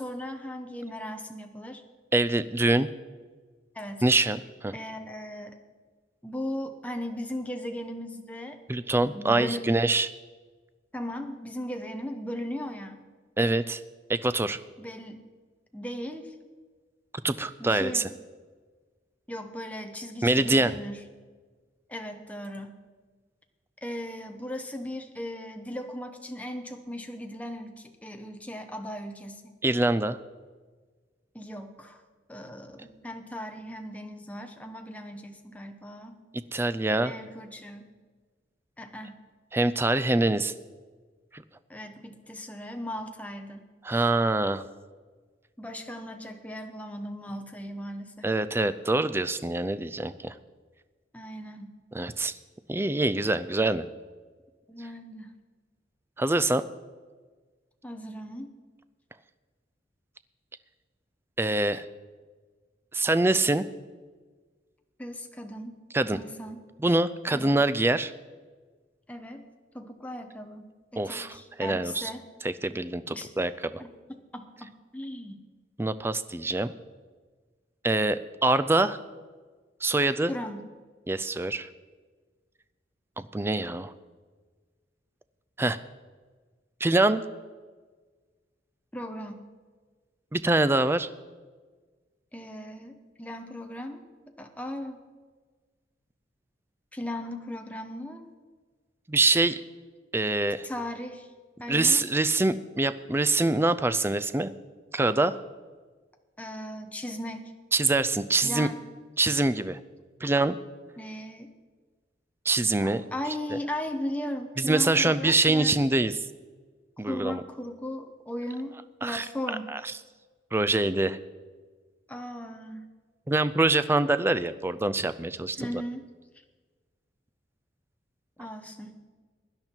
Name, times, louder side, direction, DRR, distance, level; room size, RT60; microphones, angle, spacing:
voice 1, 0.0-1.8 3.7-4.0 4.7-5.6 6.2-8.6 9.0-9.7 10.9-13.0 14.8-15.2 15.7-16.3 17.6-18.1 19.3-21.0 21.9-22.8 23.8-29.6 31.3-32.0 32.3-36.2 37.0-37.9 38.8-39.2 41.7-44.1 45.6-48.4 51.1-51.8 54.7-55.3 57.8-58.5 65.0-65.8 66.1-66.7 67.3-67.6 69.1-69.4 69.7-70.7 70.9-72.3 73.1-73.3 73.8-74.0 74.3-75.4 80.3-80.7 88.9-89.5 92.3-94.0 94.4-95.0 96.9-98.2 100.6-101.3 101.6-102.1 106.4-107.5 108.4-108.8 111.0-111.5 112.8-115.7 117.1-119.7 122.1-122.9 125.6-126.1 128.4-129.0, left 1 dB, 10° left, 5 dB, 0.9 m, -37 dB
voice 2, 2.1-2.9 4.0-4.7 8.7-10.1 13.4-13.8 14.1-14.6 17.2-18.1 20.2-20.7 29.6-30.2 36.5-37.1 39.5-40.5 41.3-41.4 43.8-44.6 48.2-50.3 51.9-52.3 52.7-53.8 56.2-56.6 61.4-61.8 62.9-63.6 65.9-66.2 66.8-68.1 71.0-72.1 72.4-73.8 75.8-76.7 77.8-79.0 79.8-80.3 81.1-81.7 83.2-83.9 85.6-85.8 86.8-87.2 90.3-91.1 99.1-99.6 100.1-100.7 101.7-104.5 104.9-105.3 107.7-108.7 109.2-109.8 110.2-110.6 112.5-113.0 114.6-116.2 117.0-117.4 119.0-119.3 119.7-119.8 120.5-121.2 123.3-125.7, right 2 dB, 15° right, 13 dB, 0.4 m, -25 dB
16.5 x 10.5 x 4.5 m, 1.4 s
head